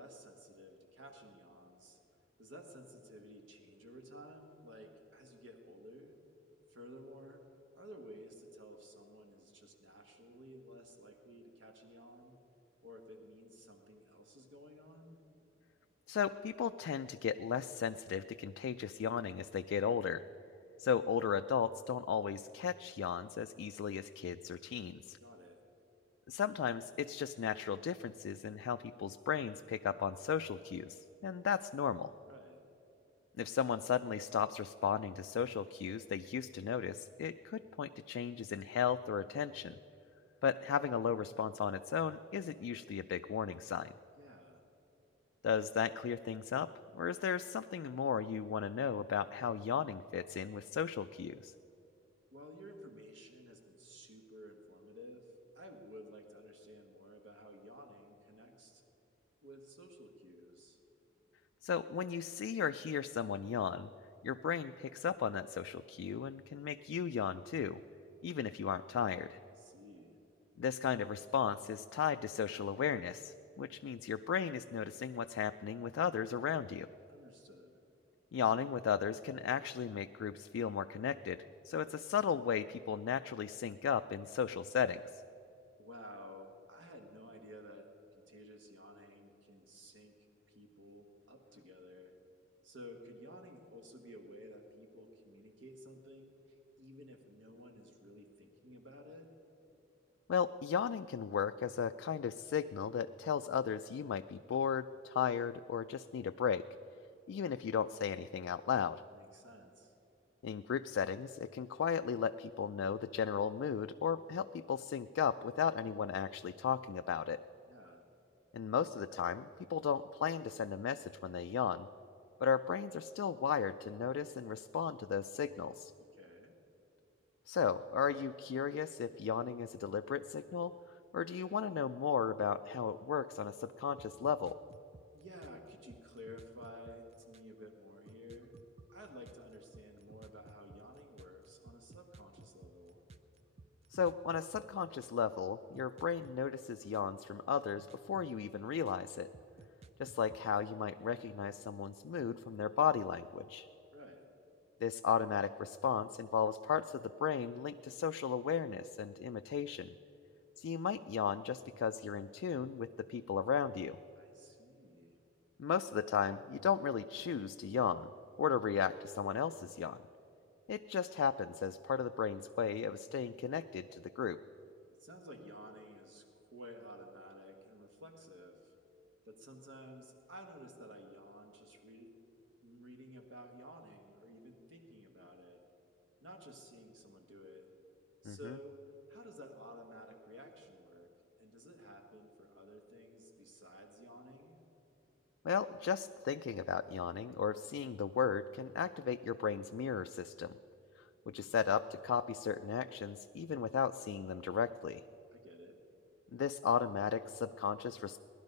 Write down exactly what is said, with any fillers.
less sensitive to caption yawns. Does that sensitivity change over time, like as you get older? Furthermore, are there ways to tell if someone is just naturally less likely to catch a yawn, or if it means something else is going on? So, people tend to get less sensitive to contagious yawning as they get older. So, older adults don't always catch yawns as easily as kids or teens. Got it. Sometimes it's just natural differences in how people's brains pick up on social cues, and that's normal. Right. If someone suddenly stops responding to social cues they used to notice, it could point to changes in health or attention, but having a low response on its own isn't usually a big warning sign. Yeah. Does that clear things up, or is there something more you want to know about how yawning fits in with social cues? While your information has been super informative, I would like to understand more about how yawning connects with social cues. So, when you see or hear someone yawn, your brain picks up on that social cue and can make you yawn too, even if you aren't tired. I see. This kind of response is tied to social awareness, which means your brain is noticing what's happening with others around you. Understood. Yawning with others can actually make groups feel more connected, so it's a subtle way people naturally sync up in social settings. Wow, I had no idea that contagious yawning can sync people up together. So, could yawning also be a way that people communicate something, even if no one is really thinking about it? Well, yawning can work as a kind of signal that tells others you might be bored, tired, or just need a break, even if you don't say anything out loud. Makes sense. In group settings, it can quietly let people know the general mood or help people sync up without anyone actually talking about it. Yeah. And most of the time, people don't plan to send a message when they yawn, but our brains are still wired to notice and respond to those signals. Okay. So, are you curious if yawning is a deliberate signal, or do you want to know more about how it works on a subconscious level? Yeah, could you clarify to me a bit more here? I'd like to understand more about how yawning works on a subconscious level. So, on a subconscious level, your brain notices yawns from others before you even realize it, just like how you might recognize someone's mood from their body language. Right. This automatic response involves parts of the brain linked to social awareness and imitation, so you might yawn just because you're in tune with the people around you. I see. Most of the time, you don't really choose to yawn, or to react to someone else's yawn. It just happens as part of the brain's way of staying connected to the group. It sounds like yawning is quite automatic and reflexive, but sometimes I notice that I yawn just read, reading about yawning or even thinking about it, not just seeing someone do it. hmm So, how does that automatic reaction work? And does it happen for other things besides yawning? Well, just thinking about yawning or seeing the word can activate your brain's mirror system, which is set up to copy certain actions even without seeing them directly. I get it. This automatic subconscious response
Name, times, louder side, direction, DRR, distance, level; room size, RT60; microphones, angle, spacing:
voice 1, 0.0-2.0 2.4-6.2 6.7-7.4 7.7-12.4 12.8-15.2 25.2-25.6 32.3-32.6 44.2-44.6 52.3-58.8 59.4-60.8 69.6-70.2 77.1-77.8 85.8-87.9 88.1-90.1 90.5-92.1 92.6-99.3 109.1-109.9 117.7-118.0 126.1-126.5 135.1-138.5 138.9-143.0 153.9-154.3 164.1-165.2 175.0-176.2 176.5-178.7 179.2-182.1 182.6-185.6 186.2-187.6 188.2-188.8 189.1-191.1 191.4-194.6 201.2-201.5 205.3-205.8, equal, 80° right, 4 dB, 1.4 m, -54 dB
voice 2, 16.1-20.2 20.8-25.2 26.3-32.1 33.4-39.7 40.4-43.9 45.4-46.7 46.9-51.5 61.6-63.9 64.2-67.8 68.2-69.4 70.6-76.9 78.3-81.4 81.7-85.0 100.3-106.6 107.3-109.0 110.4-117.4 118.5-121.9 122.4-125.9 127.5-130.7 131.1-134.6 143.9-149.3 150.0-153.7 154.8-159.9 160.6-164.0 165.6-168.1 168.4-170.0 170.7-174.4 188.2-188.6 195.4-200.5 201.3-205.0 206.3-208.2, left 7 dB, 85° left, 9 dB, 0.3 m, -35 dB
sound 1, 134.0-137.6 138.1-145.3 145.7-147.4 147.7-149.1 149.3-150.6, right 3 dB, 35° right, 0.5 m, -57 dB
18.0 x 11.5 x 5.3 m, 2.8 s
head